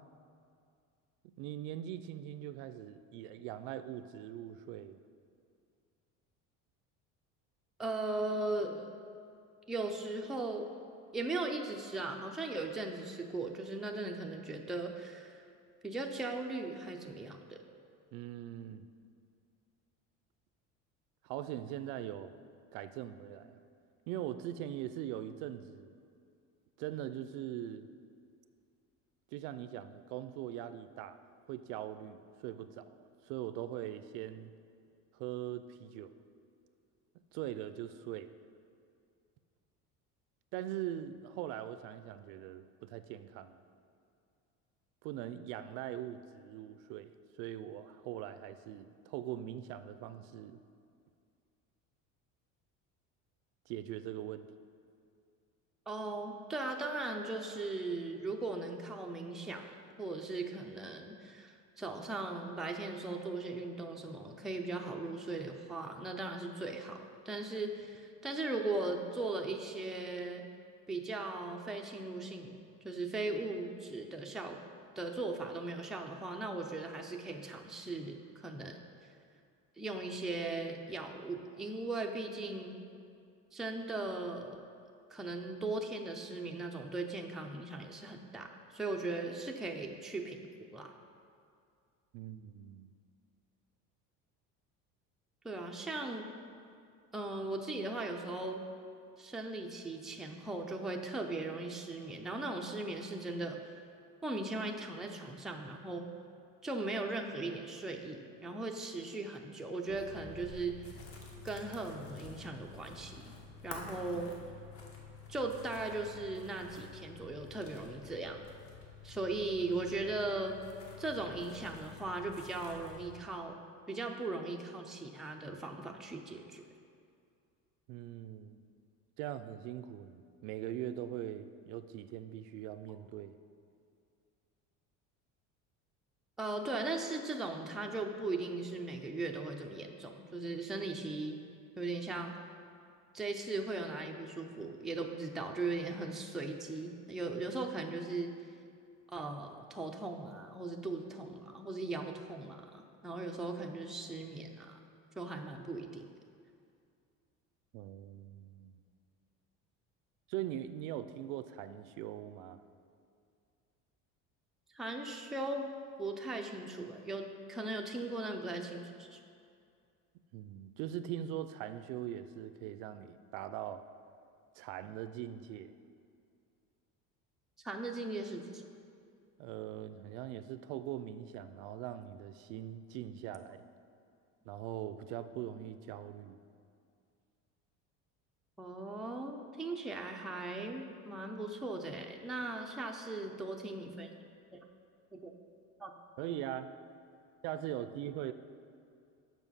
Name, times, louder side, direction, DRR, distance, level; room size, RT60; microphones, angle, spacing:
voice 1, 1.4-5.0 18.1-18.9 21.2-22.3 22.7-23.6 24.1-25.9 26.8-27.9 29.3-31.2 31.5-32.9 33.2-34.5 35.1-36.1 37.3-38.3 40.5-43.6 45.0-47.1 47.4-50.6 53.7-54.5 92.1-92.9 127.9-128.6 129.2-133.3 157.7-158.8 160.3-162.6 170.3-173.8 174.6-175.7 179.4-183.6 184.5-186.4 196.2-196.7 197.4-198.3, right 12 dB, 75° right, 12 dB, 0.5 m, -41 dB
voice 2, 7.8-8.9 9.7-10.7 11.1-15.4 15.8-17.6 55.9-59.7 60.0-67.0 67.3-70.4 70.9-74.6 75.0-78.8 79.8-82.8 83.5-84.6 85.1-90.9 95.4-96.3 97.1-98.6 99.2-103.7 104.2-106.1 106.6-110.9 111.4-113.3 113.6-114.3 115.3-118.4 119.0-120.6 121.0-123.6 123.9-126.6 136.4-141.4 141.8-142.3 143.1-148.3 149.1-154.8 155.2-156.1 164.7-165.7 166.0-169.2 177.6-178.6 188.6-194.1 194.5-194.6 195.1-195.3 195.8-195.9, right 2 dB, ahead, 1 dB, 0.3 m, -38 dB
sound 1, 109.9-123.1, left 4 dB, 45° left, 1.2 m, -50 dB
7.1 x 5.9 x 5.6 m, 2.3 s
cardioid pair, 155°, 30 cm